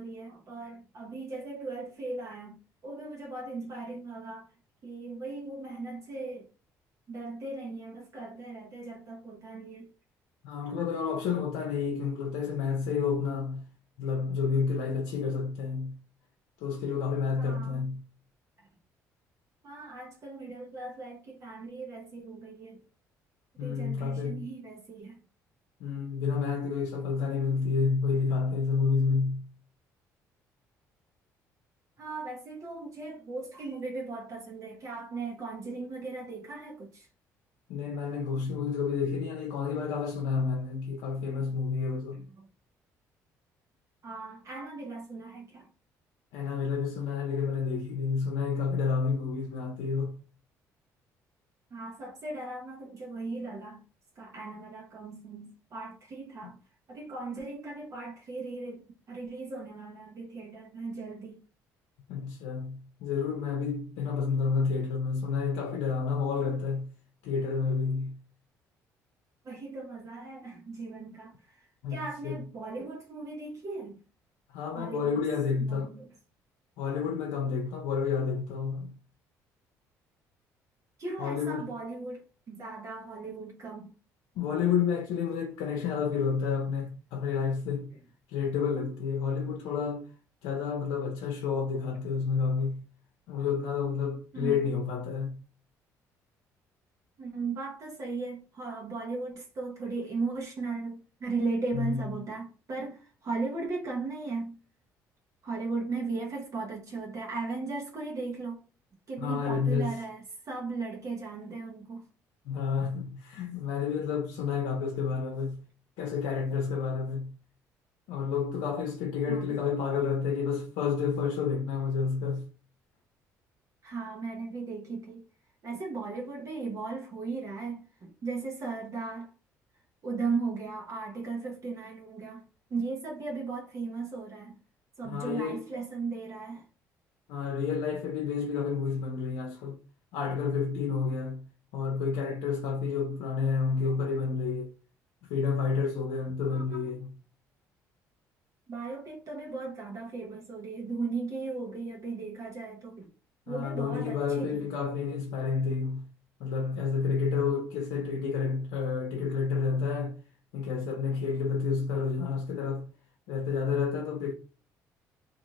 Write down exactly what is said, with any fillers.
रही है, पर अभी जैसे ट्वेल्थ फेल आया, वो भी मुझे बहुत इंस्पायरिंग लगा कि वही वो मेहनत से डरते नहीं है, बस करते रहते हैं जब तक होता नहीं है। हाँ, उनका कोई और ऑप्शन होता नहीं कि उनको लगता है मैथ से ही वो अपना मतलब जो भी उनकी लाइफ अच्छी कर सकते हैं, तो उसके लिए वो काफ़ी मेहनत करते हैं। हाँ। हाँ, आजकल मिडिल क्लास लाइफ की फैमिली वैसी हो गई है, पूरी हम्म काफ़ी। जनरेशन ही वैसी है। हम्म बिना मेहनत के कोई सफलता नहीं मिलती है, वही दिखाते हैं सब मूवीज में। हाँ, वैसे तो मुझे होस्ट की मूवी भी बहुत पसंद है। क्या आपने कॉन्जरिंग वगैरह देखा है कुछ? नहीं, मैंने घोस्ट मूवी तो कभी देखी नहीं है, कौन सी बार काफ़ी सुना है मैंने कि काफ़ी फेमस मूवी है वो तो। हाँ, एनाबेला सुना है क्या? एनाबेला भी सुना है लेकिन मैंने देखी नहीं, सुना है काफ़ी डरावनी मूवीज में आती है वो। हाँ, सबसे डरावना तो मुझे वही लगा, उसका एनाबेला कम्स पार्ट थ्री था। अभी कॉन्जरिंग का भी पार्ट थ्री रिलीज होने वाला है अभी थिएटर में जल्दी। अच्छा, जरूर मैं भी देखना पसंद करूंगा थिएटर में, सुना है काफ़ी डरावना माहौल रहता है थिएटर में भी। वही तो मजा है ना जीवन का। क्या अच्छा। आपने बॉलीवुड मूवी देखी है? हाँ, मैं बॉलीवुड हॉलीवुड्स, यार देखता हूँ। बॉलीवुड। हॉलीवुड में कम देखता हूँ, बॉलीवुड यार देखता हूँ मैं। क्यों ऐसा, हॉलीवुड। बॉलीवुड ज्यादा हॉलीवुड कम? बॉलीवुड में एक्चुअली मुझे कनेक्शन ज़्यादा फील होता है अपने अपने लाइफ से, रिलेटेबल लगती है। हॉलीवुड थोड़ा ज़्यादा मतलब अच्छा शो ऑफ दिखाते हैं उसमें काफ़ी, मुझे उतना मतलब रिलेट नहीं हम्म। हो पाता है। हम्म, बात तो सही है। बॉलीवुड तो थोड़ी इमोशनल रिलेटेबल सब हम्म। होता है, पर हॉलीवुड भी कम नहीं है। हॉलीवुड में वीएफएक्स बहुत अच्छे होते हैं। एवेंजर्स को ही देख लो, कितनी हाँ, पॉपुलर एवेंजर्स। है, सब लड़के जानते हैं उनको। हाँ, मैंने भी मतलब सुना है काफ़ी उसके बारे में, कैसे कैरेक्टर्स के बारे में। और लोग तो काफ़ी उसके टिकट के लिए हाँ। काफ़ी पागल रहते हैं कि बस फर्स्ट डे फर्स्ट शो देखना है मुझे उसका। हाँ, मैंने भी देखी थी। वैसे बॉलीवुड भी इवॉल्व हो ही रहा है। जैसे सरदार उधम हो गया, आर्टिकल फिफ्टी नाइन हो गया, ये सब भी अभी बहुत फेमस हो रहा है। सब हाँ, जो ये। लाइफ लेसन दे रहा है। हाँ, रियल लाइफ पे भी बेस्ड भी काफ़ी मूवीज बन रही हैं आजकल। आर्टिकल फिफ्टीन हो गया, और कोई कैरेक्टर्स काफ़ी जो पुराने हैं उनके ऊपर ही बन रही है। फ्रीडम फाइटर्स हो गए, उन पर बन रही हाँ, है। बायोपिक तो भी बहुत ज्यादा फेमस हो रही है, धोनी की ही हो गई अभी देखा जाए तो। वो भी हाँ, धोनी बहुत की अच्छी बायोपिक है। भी काफ़ी इंस्पायरिंग थी। मतलब एज अ क्रिकेटर वो कैसे टिकट टिकट कलेक्टर रहता है, कैसे अपने खेल के प्रति उसका रुझान उसकी तरफ रहता ज़्यादा रहता है, तो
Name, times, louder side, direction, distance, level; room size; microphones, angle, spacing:
voice 1, 0.0-4.5 4.8-6.5 7.1-9.9 10.6-10.9 17.4-17.8 19.6-22.8 23.6-25.2 32.0-37.1 42.1-42.2 44.0-45.7 51.7-53.8 54.2-56.6 56.9-61.4 69.4-71.6 71.9-74.0 74.7-75.2 75.6-76.1 81.0-83.9 94.3-94.7 97.2-104.6 105.4-108.6 109.1-112.1 119.3-119.5 123.8-125.3 125.6-129.3 130.0-134.5 135.0-136.7 146.5-146.9 148.7-153.1 153.5-154.7, right 3 dB, 50° right, 0.9 m, -37 dB
voice 2, 10.4-13.6 14.0-16.0 16.6-18.0 23.6-24.5 25.8-29.5 37.7-42.3 46.3-50.2 62.1-66.9 67.2-68.2 71.8-72.4 74.5-75.9 76.8-78.9 81.2-81.7 84.4-87.9 88.3-90.1 90.4-92.8 93.3-95.4 101.7-102.1 109.2-109.9 112.5-115.6 116.0-117.3 118.1-122.4 135.0-135.6 137.3-139.8 140.1-141.4 141.7-144.7 145.3-147.1 153.5-156.0 156.4-160.2 160.5-162.9 163.3-164.3, left 5 dB, 85° left, 0.5 m, -30 dB
2.5 x 2.4 x 2.9 m
supercardioid pair, 80°, 7 cm